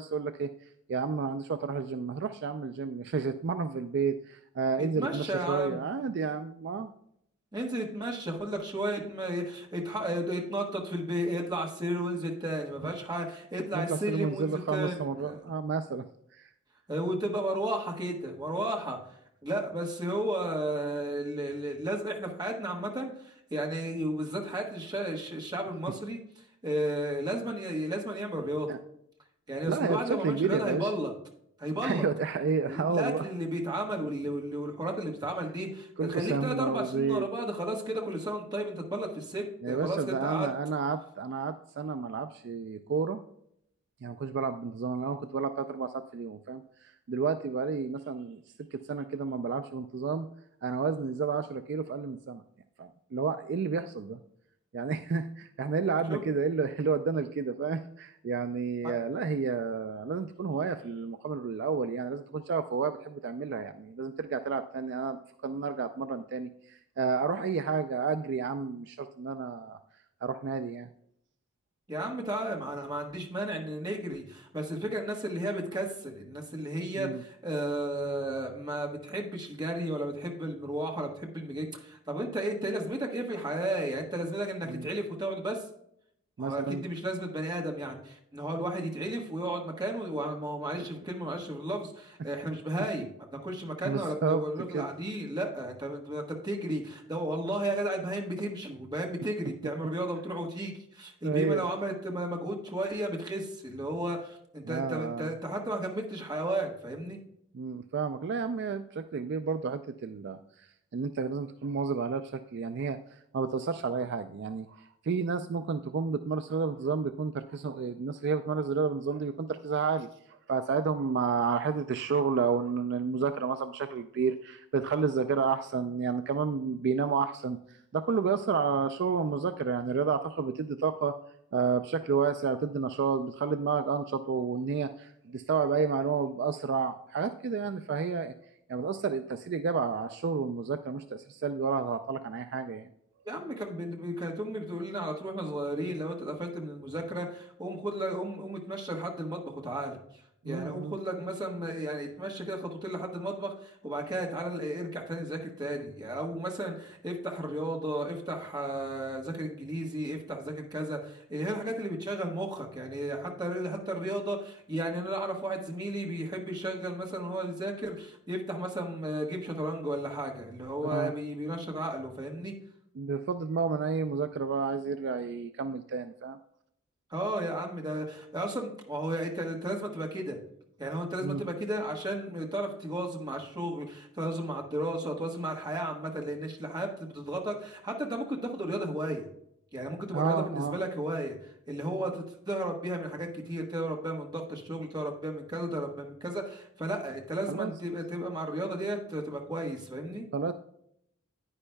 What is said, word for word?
بس يقول لك إيه، يا عم ما عنديش وقت أروح الgym، ما تروحش يا عم الgym اتمرّن في البيت، آآ انزل اتمشى اتمشى يا شوية، عم. عادي يا عم، آه. انزل اتمشى، خد لك شوية ما يتح... يتنطط في البيت، يطلع على السرير وينزل تاني، ما فيهاش حاجة، يطلع اطلع السلم السلم وانزل له وينزل خمس تاني. مرات آه مثلًا. وتبقى مروحة كده مروحة. لا بس هو ال- ال- لازم احنا في حياتنا عامة، يعني وبالذات حياة الش- الش- الشعب المصري، آه، لازم ي- لازم يعمل رياضة. يعني اصل لأ هي الواحد لو ما بشكل عملش كبير يا رياضة باشا. هيبلط أيوه دي هيبلط. حقيقة، آه الاكل والله. اللي بيتعمل واللي- واللي- والحوارات اللي بتتعمل دي كُلّه بتخليك تلات سمنة اربع سنين ورا وزيت. بعض، خلاص كده كل سنه وانت طيب، انت تبلط في يا السن، باشا خلاص كده انت ده أنا أنا قعدت. قعدت أنا قعدت سَنة ما ألعبش كورة، يعني ما كنتش بالعب بانتظام، أنا الأول كنت بالعب تلات، أربع ساعات في اليوم فاهم، دلوقتي بقى لي مثلًا سكة سَنة كده ما بالعبش بانتظام، أنا وزني زاد عشرة كيلو في أقل من سَنة، يعني فاهم، اللي هو إيه اللي بيحصل ده؟ يعني إحنا إيه اللي قعدنا شوف. كده، إيه اللي إيه اللي ودّانا لكده فاهم، يعني لأ هي لازم تكون هواية في المقام الأول يعني، لازم تكون شغف وهواية بتحب تعملها يعني، لازم ترجع تلعب تاني، أنا بافكر إن أنا أرجع أتمرّن تاني، آآ أروح أي حاجة، أجري يا عم مش شرط إن أنا أروح نادي يعني. يا عم تعالى، ما انا ما عنديش مانع ان نجري، بس الفكره الناس اللي هي بتكسل، الناس اللي هي إمم. آه ما بتحبش الجري ولا بتحب المروح ولا بتحب المجي. طب انت ايه، انت لازمتك ايه في الحياه؟ يعني انت لازمتك انك إمم. تتعلف وتقعد بس؟ ما هو اكيد مثلًا. دي مش لازمه بني ادم يعني، ان هو الواحد يتعلف ويقعد مكانه، وما هو معلش في الكلمه معلش في اللفظ، احنا مش بهايم، ما بناكلش مكاننا ولا بت- ولا بالضبط بنفضل كده. قاعدين. لا انت انت بتجري، ده والله يا جدع البهايم بتمشي والبهايم بتجري بتعمل رياضه بتروح وتيجي. البهيمه لو أيوه. عملت م- مجهود شويه بتخس، اللي هو انت انت انت, آه. انت حتى ما كملتش حيوان، فاهمني؟ إمم، فاهمك. لا يا عم هي بشكل كبير برضه حتّة ال إن أنت لازم تكون مواظب عليها بشكل يعني هي ما بتأثّرش على أي حاجة، يعني في ناس ممكن تكون بتمارس رياضة بانتظام بيكون تركيزهم الناس اللي هي بتمارس رياضة بانتظام دي بيكون تركيزها عالي، فهتساعدهم على حتّة الشغل أو إن المذاكرة مثلًا بشكل كبير، بتخلّي الذاكرة أحسن، يعني كمان بيناموا أحسن، ده كلّه بيأثّر على الشغل والمذاكرة، يعني الرياضة أعتقد بتدّي طاقة آآ بشكل واسع، بتدّي نشاط، بتخلّي دماغك أنشط وإن هي بتستوعب أي معلومة بأسرع، حاجات كده يعني، فهي يعني بتأثّر تأثير إيجابي على الشغل والمذاكرة مش تأثير سلبي ولا هتعطّلك عن أي حاجة يعني. يا عم كان بن- كانت امي بتقول لنا على طول واحنا صغيرين، لو انت اتقفلت من المذاكره قوم خد لك، قوم قوم اتمشى لحد المطبخ وتعالى. يعني إمم. قوم إمم. خد لك مثلا، يعني اتمشى كده خطوتين لحد المطبخ، وبعد كده تعالى ارجع تاني ذاكر تاني. يعني او مثلا افتح الرياضه، افتح آه، ذاكر انجليزي، افتح ذاكر كذا، اللي هي الحاجات اللي بتشغل مخك. يعني حتى حتى الرياضه، يعني انا اعرف واحد زميلي بيحب يشغل مثلا وهو بيذاكر، يفتح مثلا آه، جيم شطرنج ولا حاجه، اللي هو آه. بي- بينشط عقله، فاهمني؟ بيفضّي دماغه من أي مذاكرة بقى عايز يرجع يكمّل تاني فاهم؟ اه يا عم ده اصلا، ما هو انت انت لازم تبقى كده. يعني هو انت لازم إمم. تبقى كده عشان تعرف تواظب مع الشغل، تواظب مع الدراسه، تواظب مع الحياه عامه، لان الحياه بت- بتضغطك. حتى انت ممكن تاخد الرياضه هوايه، يعني ممكن تبقى الرياضه آه. بالنسبه آه. لك هوايه، اللي هو تت- تهرب بيها من حاجات كتير، تهرب بيها من ضغط الشغل، تهرب بيها من كذا، تهرب بيها من كذا. فلا انت لازم خلاص. تبقى تبقى مع الرياضه ديت تبقى كويس، فاهمني؟ خلاص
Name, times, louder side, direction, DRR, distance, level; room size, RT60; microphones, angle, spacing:
voice 1, 0.0-6.9 13.7-16.0 16.3-16.5 28.7-28.8 29.7-30.9 31.8-33.3 36.0-37.2 39.6-43.2 44.0-48.4 48.7-50.3 50.6-52.4 52.8-54.2 54.7-69.8 70.2-70.9 77.0-77.2 84.7-84.9 86.4-86.8 90.8-90.9 93.8-94.4 94.7-94.9 101.2-101.7 104.6-105.3 107.5-131.1 131.5-138.3 138.7-142.9 150.4-151.0 170.8-171.1 173.0-176.4 181.2-181.4 190.1-190.8 197.5-197.7 200.3-200.5, right 5 dB, 55° right, 10 dB, 0.3 m, -31 dB
voice 2, 4.8-5.8 7.5-15.4 16.9-19.0 19.4-26.2 26.6-28.7 29.5-31.1 31.6-32.1 32.7-40.5 56.1-56.2 58.8-58.9 71.9-85.6 86.4-93.1 93.4-107.2 143.2-150.0 150.4-172.5 177.1-180.4 180.8-189.2 189.7-200.3, right 1 dB, 20° right, 1 dB, 1.3 m, -34 dB
9.9 x 9.7 x 2.2 m, 0.72 s
head